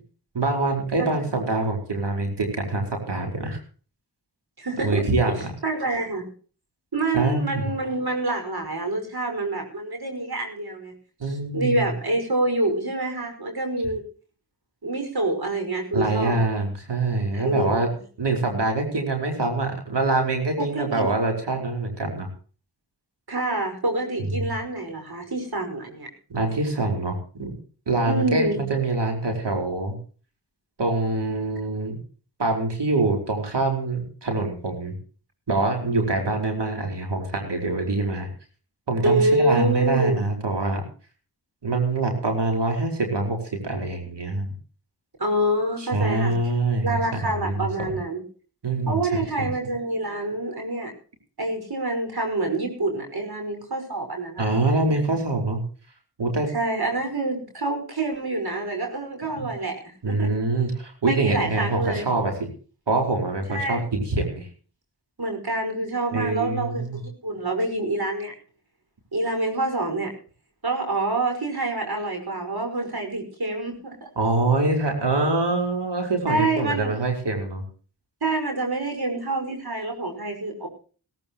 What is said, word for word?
บางวัน เอ๊ย บางสัปดาห์ผมกินราเมงติดกันทั้งสัปดาห์เลยนะ มื้อเที่ยงอะ เข้าใจค่ะ มัใชน มัน ่ มัน มันหลากหลายอะ รสชาติมันแบบ มันไม่ได้มีแค่อันเดียวไง อืมีแบบม ไอ้โชยุใช่ไหมคะ แล้วก็มี มิโซะ อะไรอย่างเงี้ย คืหลายอยชอบ ่าง ใช่ แล้วแบบว่า หนึ่ง สัปดาห์ก็กินกันไม่ซ้ำอะ มาราเมงก็ปกตยิ่งจะแบบว่ิ ารสชาติมันไม่เหมือนกันเนาะ ค่ะ ปกติกินร้านไหนเหรอคะที่สั่งอะเนี่ย? ร้านที่สั่งเหรอ อือ ร้าอืน ก็มันม จะมีร้านแถว ๆ ตรงปั๊มที่อยู่ตรงข้ามถนนผม แบบว่าอยู่ไกลบ้านแม่มาก อะไรเงี้ย ผมสั่งดิลิเวอรีมา ผมอืจำชื่อร้านไม่ได้นะ ม แต่ว่ามันหลักประมาณ ร้อยห้าสิบ ร้อยหกสิบ อะไรอย่างเงี้ย อ๋อ เใข้ชา่ ใจค่ะ รา ราสั่งคาหลักประมเนื้อสาด ณนั้น อืม เพราะว่าใในไทชย่ มันจะๆ มีร้านไอ้เนี่ย ไอ้ที่มันทำเหมือนญี่ปุ่นอะ ไอ้ราเมงข้อศอกอันนั้นอ๋อ น่ะ ราเมงข้อศอกเนาะ โอ้โฮ แต่ ใช่ อันนั้นคือเขาเค็มอยู่นะ แต่ก็ เออ ก็อร่อยแหละ อืม อุไ๊ย อย่าไปกงิน้ หลายอย่คางงนัั้งผมก็ชอบเลย อะสิ เพราะว่าผมอะเป็นใชคนชอบกิน่ เค็มไง เหมือนกัน คือชอบเมาก แล้วเราเคยไปออ ญี่ปุ่น แล้วไปกินอีร้านเนี้ย อีราเมงข้อศอกเนี่ย แล้ว อ๋อ ที่ไทยมันอร่อยกว่า เพราะว่าคนไทยติดเค็ม อ๋อ ที่ไทย อ๋อ ก็คือขใชอ่ มงญี่ปุ่นมััน นจะไม่ค่อยเค็มเนาะ ใช่ มันจะไม่ได้เค็มเท่าที่ไทย แล้วของไทยคือ โอะ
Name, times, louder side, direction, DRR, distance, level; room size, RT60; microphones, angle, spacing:
voice 1, 0.3-3.6 4.8-5.5 7.1-7.7 11.2-11.9 15.9-17.9 18.2-22.3 24.2-24.3 26.3-27.5 27.9-29.9 30.8-32.0 32.4-35.0 35.5-38.3 38.9-40.8 41.6-44.5 45.8-47.9 48.6-49.5 54.4-55.6 56.2-56.5 59.3-59.5 60.0-62.5 62.9-64.5 66.1-67.0 74.2-77.6, right 2 dB, 90° right, 4 dB, 4.7 m, -25 dB
voice 2, 4.6-5.0 5.6-6.3 6.9-10.9 11.5-14.0 14.8-16.4 17.3-17.8 20.6-21.1 23.3-26.1 28.0-28.6 39.0-40.2 45.2-46.3 46.8-48.2 48.9-50.9 51.4-54.5 56.5-59.8 60.1-60.3 61.1-62.1 63.5-63.8 65.2-68.3 69.1-70.1 70.6-74.1 76.3-77.0 78.2-80.7, right 2 dB, 65° right, 4 dB, 5.6 m, -26 dB
17.5 x 17.0 x 3.1 m, 0.40 s
cardioid pair, 45°, 40 cm